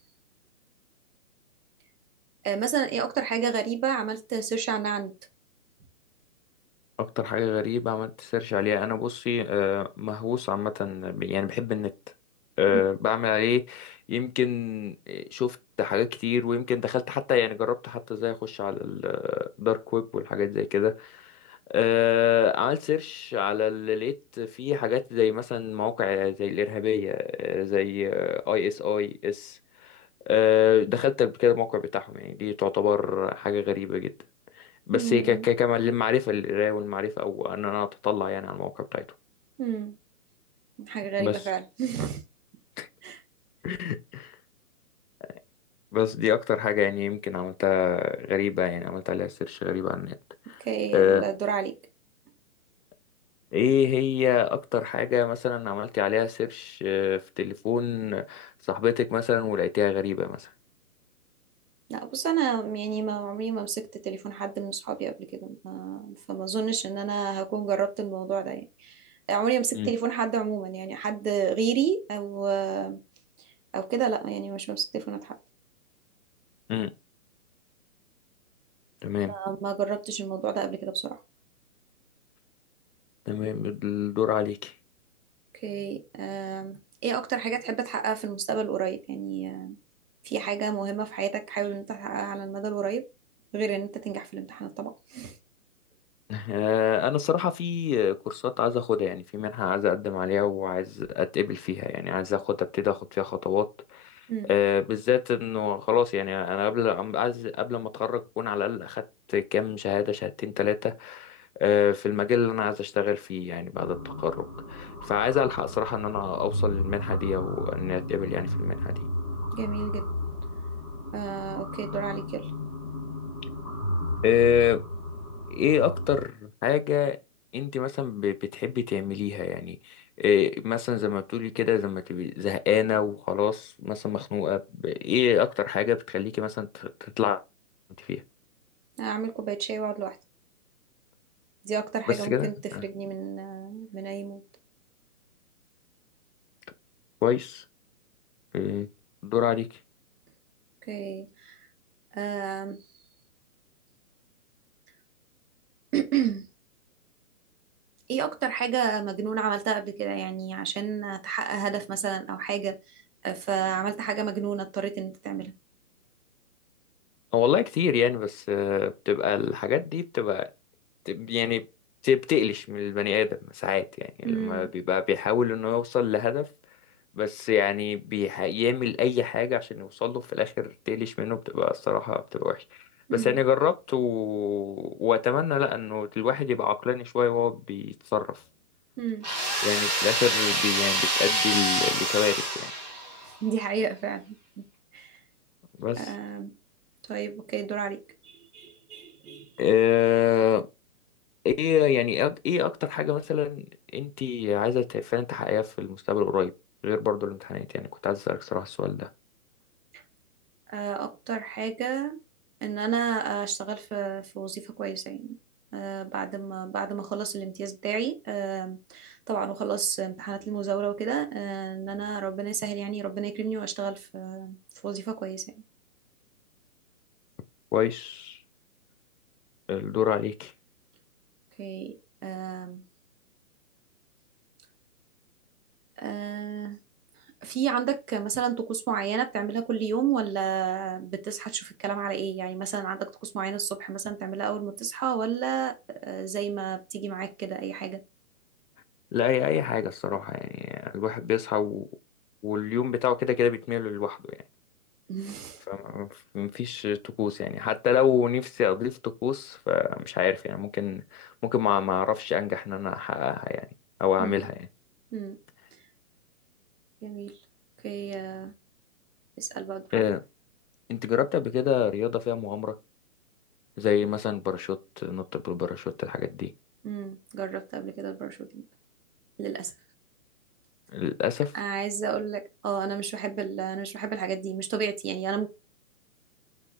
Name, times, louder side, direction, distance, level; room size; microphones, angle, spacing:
voice 1, 2.4-5.1 12.7-12.8 34.9-35.5 39.6-39.9 40.8-42.2 43.0-43.2 50.6-51.7 61.9-73.0 73.7-75.4 79.3-81.2 85.6-89.8 90.2-93.0 93.5-95.3 104.3-104.5 119.5-120.1 121.1-122.5 139.0-140.2 141.6-142.5 142.8-144.4 150.9-151.6 152.1-152.8 155.9-156.5 158.1-162.8 163.2-165.5 174.2-174.7 183.1-183.4 189.0-189.3 193.4-194.7 194.9-195.1 196.0-196.5 197.1-199.5 209.9-210.0 210.7-212.2 212.6-215.4 215.7-224.6 224.8-225.4 231.6-231.9 232.2-232.8 236.0-236.8 237.4-245.7 246.0-248.0 255.1-255.6 264.2-264.5 265.1-265.3 267.0-267.3 267.8-268.5 269.4-270.0 276.8-278.6 279.4-279.7 281.5-285.5, right 7 dB, 80° right, 0.7 m, -31 dB
voice 2, 7.0-11.9 12.6-30.0 30.3-34.1 34.6-39.0 41.2-41.4 42.8-42.9 43.6-44.3 45.9-50.1 50.5-50.6 50.9-51.2 53.5-60.5 69.7-69.9 76.7-76.9 79.0-79.3 83.3-84.7 96.3-103.7 103.9-104.2 104.5-109.0 109.3-118.9 124.2-124.8 125.6-127.2 127.5-137.4 138.0-138.2 142.1-142.8 147.2-147.6 148.5-148.9 149.2-149.7 167.3-170.5 171.1-171.6 172.0-176.5 177.2-182.6 183.1-188.3 189.6-192.7 195.8-196.2 199.6-200.7 201.4-203.7 203.9-206.5 206.8-209.1 227.7-228.4 229.7-230.5 249.1-251.9 252.4-254.3 255.7-256.1 256.3-263.7 264.0-264.7 269.9-270.2 270.9-272.7 273.8-276.5 280.9-281.5, left 9 dB, 80° left, 0.5 m, -26 dB
sound 1, 113.8-126.2, left 1 dB, 25° left, 0.6 m, -32 dB
sound 2, 189.2-193.3, right 1 dB, 30° right, 0.6 m, -26 dB
2.8 x 2.3 x 2.2 m
hypercardioid pair, 165°, 44 cm